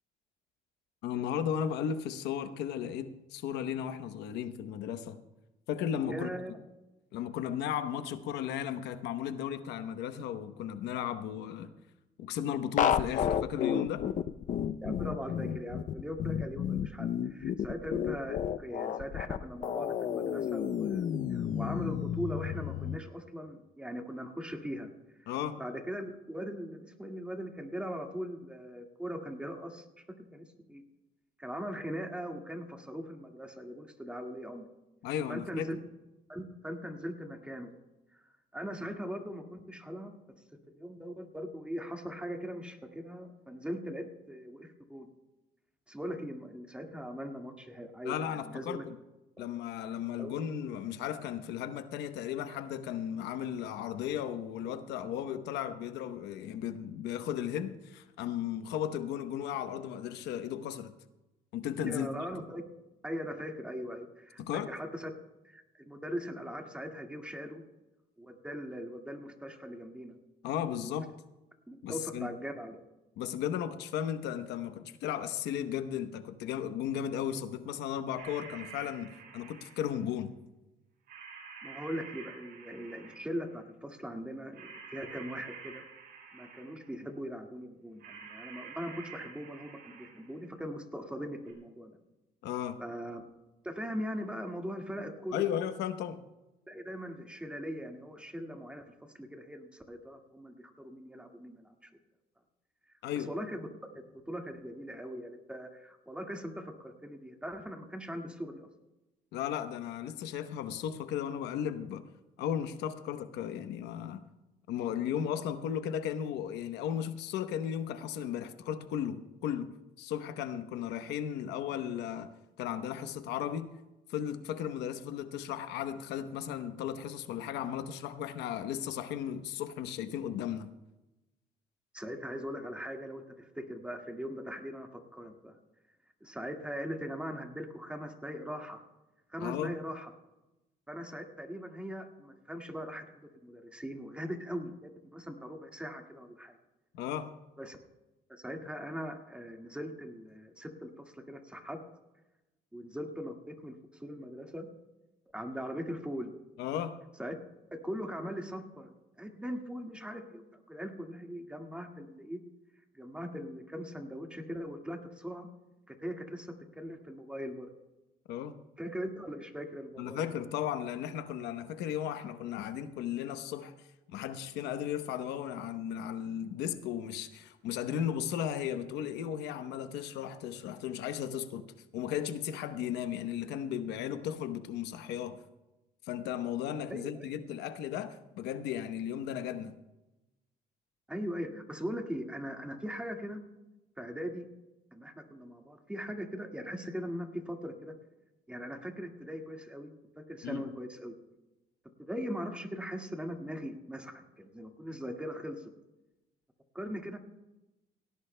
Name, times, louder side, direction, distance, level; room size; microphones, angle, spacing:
voice 1, 1.0-5.2 5.7-6.3 7.1-11.7 12.2-14.1 25.3-25.6 35.0-35.7 48.0-49.0 49.4-60.9 61.5-62.1 64.4-64.7 70.4-71.1 71.8-72.3 73.2-80.3 92.4-92.8 95.3-96.2 103.0-103.3 109.3-112.0 112.4-114.2 114.7-122.3 122.6-123.7 124.1-130.7 139.4-139.8 146.9-147.3 156.6-157.0 168.3-168.6 170.0-173.7 174.1-181.7 181.9-185.4 186.0-189.8 200.4-200.6, left 9 dB, 85° left, 0.9 m, -35 dB
voice 2, 6.1-6.6 14.8-24.9 25.2-25.3 25.6-30.8 31.4-34.7 35.3-35.8 36.3-37.7 38.1-38.2 38.5-40.1 40.7-45.1 45.9-48.8 49.4-49.5 50.2-50.3 61.8-62.6 63.0-65.1 65.4-67.6 68.2-70.1 70.7-71.0 71.7-72.8 81.6-85.8 86.3-92.0 92.8-93.2 93.6-95.4 96.7-101.9 103.1-103.7 104.1-108.7 131.9-135.6 136.2-138.8 139.3-140.1 140.9-146.6 147.6-147.8 148.3-151.8 152.7-154.7 155.3-156.3 157.2-157.4 157.8-158.9 159.2-162.4 162.9-165.5 165.9-167.7 168.8-170.2 186.9-187.3 191.1-193.4 194.0-194.5 194.9-197.9 198.5-200.0 200.3-201.1 202.0-205.6 206.7-207.2, equal, 5° right, 1.8 m, -40 dB
sound 1, 12.8-23.0, left 9 dB, 50° left, 0.5 m, -31 dB
sound 2, 78.2-80.1 81.1-83.5 84.5-87.0 88.0-90.4 91.5-91.6, right 6 dB, 70° right, 5.1 m, -49 dB
18.0 x 17.5 x 2.2 m
cardioid pair, 110°, 17 cm